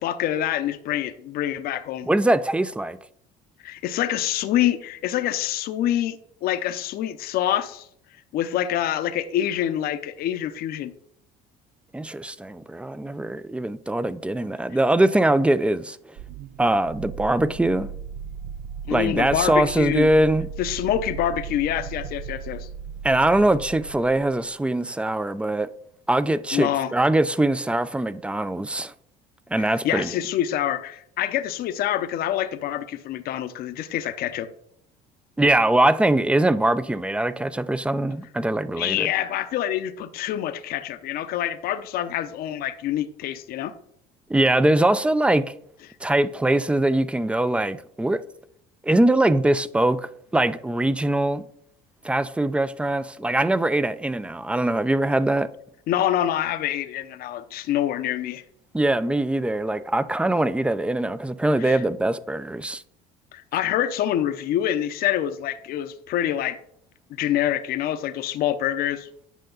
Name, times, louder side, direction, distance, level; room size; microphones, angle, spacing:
voice 1, 0.0-2.1 3.6-6.2 6.4-7.9 8.3-10.9 18.9-20.1 20.6-22.7 26.5-26.9 29.6-34.5 38.8-43.7 55.9-58.4 61.6-61.8 63.3-66.6 67.1-69.1, left 11 dB, 60° left, 0.7 m, -26 dB
voice 2, 2.1-3.0 11.9-16.0 16.6-17.9 18.9-20.5 23.0-25.7 26.1-28.9 29.5-30.1 35.4-39.1 44.3-45.5 46.0-48.2 48.8-51.4 52.0-55.5 58.7-62.8, right 1 dB, 5° right, 0.4 m, -22 dB
sound 1, 16.2-24.4, right 7 dB, 55° right, 0.5 m, -36 dB
9.1 x 5.2 x 3.9 m
supercardioid pair, 95°, 17 cm